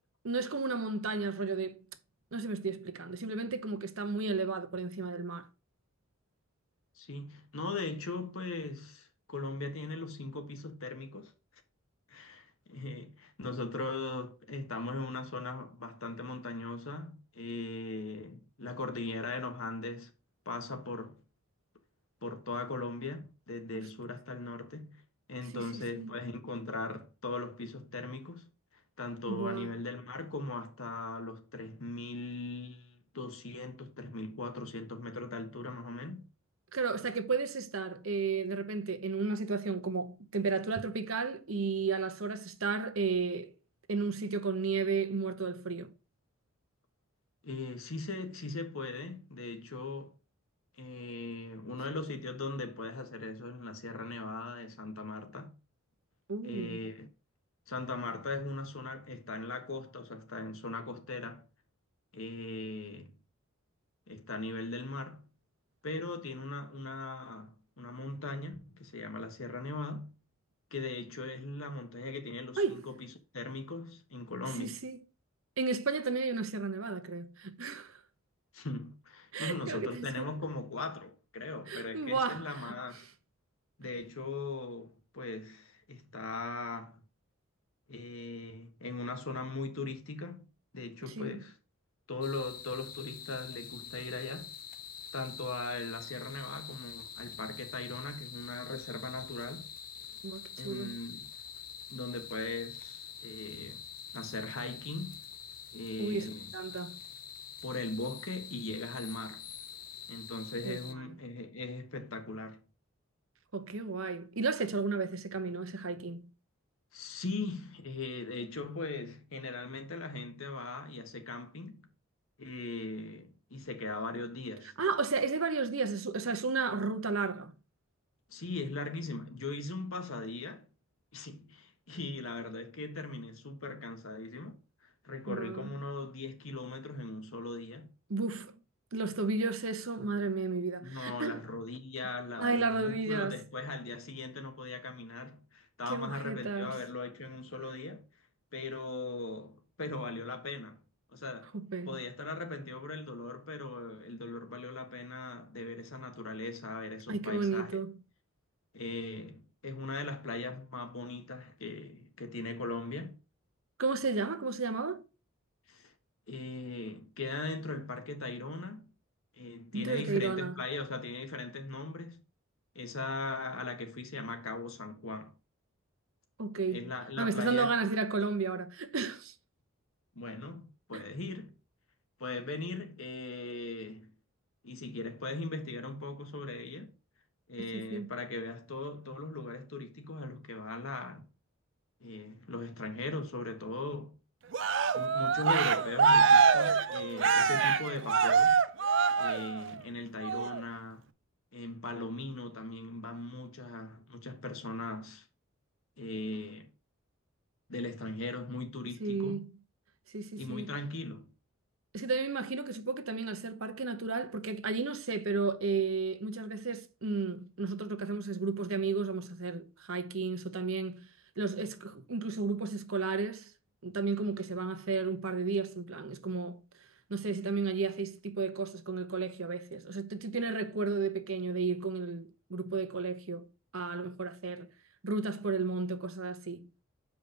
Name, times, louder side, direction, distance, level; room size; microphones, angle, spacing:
voice 1, 0.2-1.8 2.3-5.5 25.5-26.1 29.3-29.7 36.7-43.5 43.9-45.9 56.3-56.8 72.6-72.8 74.6-75.0 75.6-78.0 79.3-80.3 81.7-82.6 91.2-91.4 100.2-101.0 106.0-107.0 110.6-111.1 113.5-116.3 124.8-127.5 135.3-135.7 138.1-138.6 138.9-141.4 142.4-143.4 145.9-146.8 151.5-152.0 157.1-158.0 163.8-165.0 169.7-170.6 176.4-176.8 177.2-179.3 180.9-181.0 187.6-188.2 209.0-209.5 210.1-210.7 211.9-221.1 221.4-223.5 223.8-226.6 227.1-233.5 233.7-234.7 235.0-236.7, right 4 dB, 85° right, 1.0 m, -33 dB
voice 2, 7.0-11.3 12.1-20.1 20.4-21.2 22.2-25.0 25.3-28.4 29.0-36.3 47.4-50.1 50.8-55.6 56.4-57.1 57.7-61.5 62.1-63.1 64.1-65.2 65.8-70.1 70.7-74.8 78.5-83.1 83.8-87.0 87.9-90.5 90.7-91.6 92.1-94.5 95.1-99.7 100.6-101.3 101.9-103.8 104.1-105.2 105.7-106.5 107.6-109.4 110.1-112.6 116.9-121.9 122.4-124.8 128.3-130.7 131.1-134.6 135.0-137.9 140.8-148.0 148.5-150.8 151.1-151.5 151.9-157.8 158.7-163.2 165.7-165.9 166.3-168.8 169.4-172.2 172.7-175.3 176.7-177.7 180.1-181.6 182.2-184.1 184.6-186.9 187.5-191.3 192.0-194.1 194.9-198.6 199.2-201.0 201.5-205.2 206.0-206.7 207.7-209.4 210.4-211.3, left 3 dB, 85° left, 1.4 m, -39 dB
sound 1, 92.2-110.9, left 8 dB, 40° left, 0.8 m, -46 dB
Cheering, 194.5-199.8 200.2-200.6, right 5 dB, 60° right, 0.5 m, -25 dB
7.0 x 5.0 x 5.2 m
head